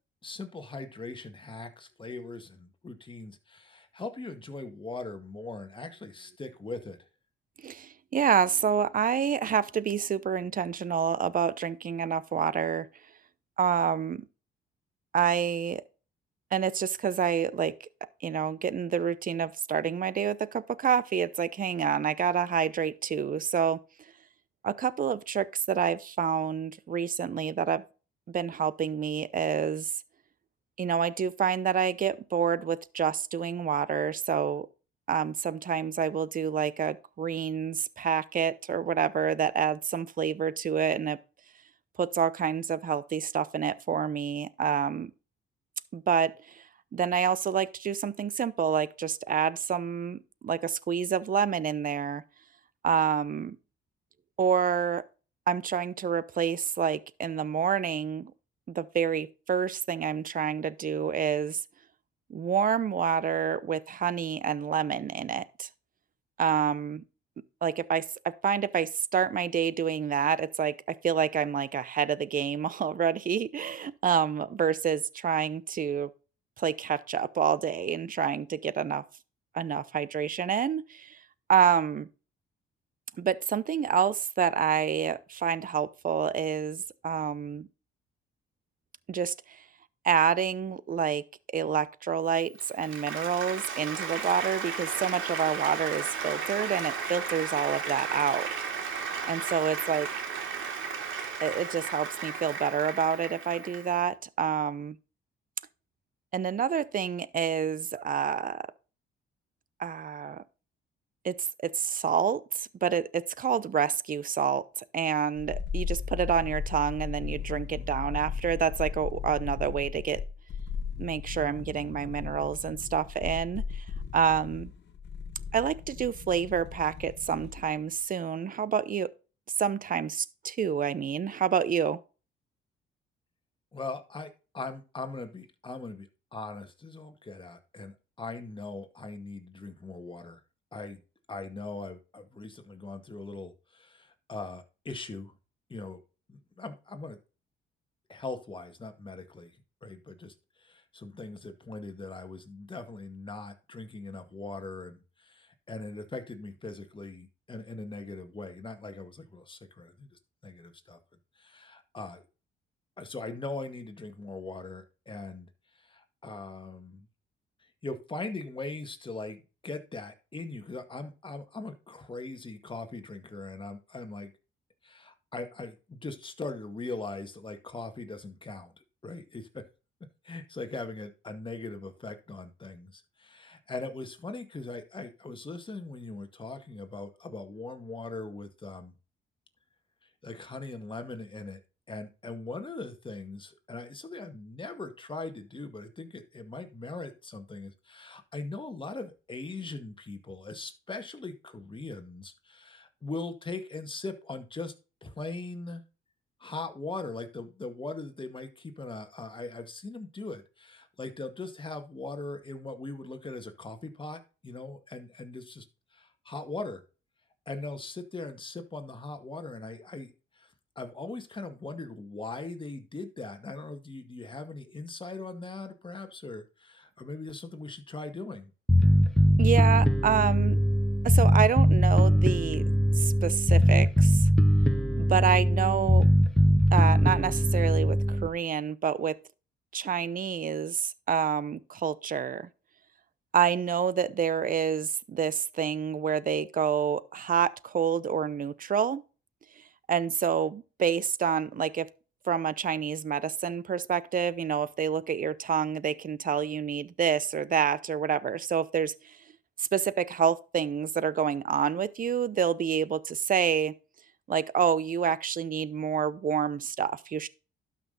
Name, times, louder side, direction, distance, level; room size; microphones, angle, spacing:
voice 1, 0.2-7.1 133.7-140.4 140.7-141.0 141.3-145.3 145.7-146.0 146.3-147.2 148.1-149.6 149.8-160.1 160.4-161.0 161.4-162.2 163.0-165.5 165.8-167.1 167.8-174.3 174.8-179.6 180.2-188.9 190.2-191.6 191.9-204.7 205.0-205.8 206.4-215.7 215.9-216.8 217.5-220.5 220.8-228.5, left 3 dB, 25° left, 2.0 m, -40 dB
voice 2, 7.6-12.9 13.6-14.2 15.1-15.8 16.5-17.7 18.2-23.8 24.6-27.8 28.3-29.9 30.8-34.7 35.1-41.2 42.0-45.1 45.9-46.6 46.9-50.2 50.4-52.2 52.8-53.6 54.4-55.0 55.5-58.3 58.7-61.6 62.3-65.7 66.4-67.0 67.6-76.1 76.6-79.0 79.5-81.2 81.5-82.1 83.2-87.7 89.1-89.6 90.0-91.2 91.5-98.5 99.3-100.1 101.4-104.9 106.3-108.6 109.8-110.4 111.2-120.2 121.0-123.6 124.1-124.7 125.5-129.1 129.6-132.0 229.4-230.6 231.0-232.6 232.9-234.2 235.0-236.1 236.7-239.2 239.7-242.5 243.3-249.0 249.9-251.9 252.2-259.1 259.6-263.7 264.3-267.3, right 8 dB, 45° right, 0.8 m, -28 dB
Applause, 92.4-104.0, right 6 dB, 75° right, 3.5 m, -35 dB
sound 1, 115.4-127.7 128.0-128.1, left 7 dB, 60° left, 1.9 m, -37 dB
Bass guitar, 228.7-238.3, equal, 5° left, 1.0 m, -21 dB
12.0 x 6.0 x 4.0 m
cardioid pair, 90°, 20 cm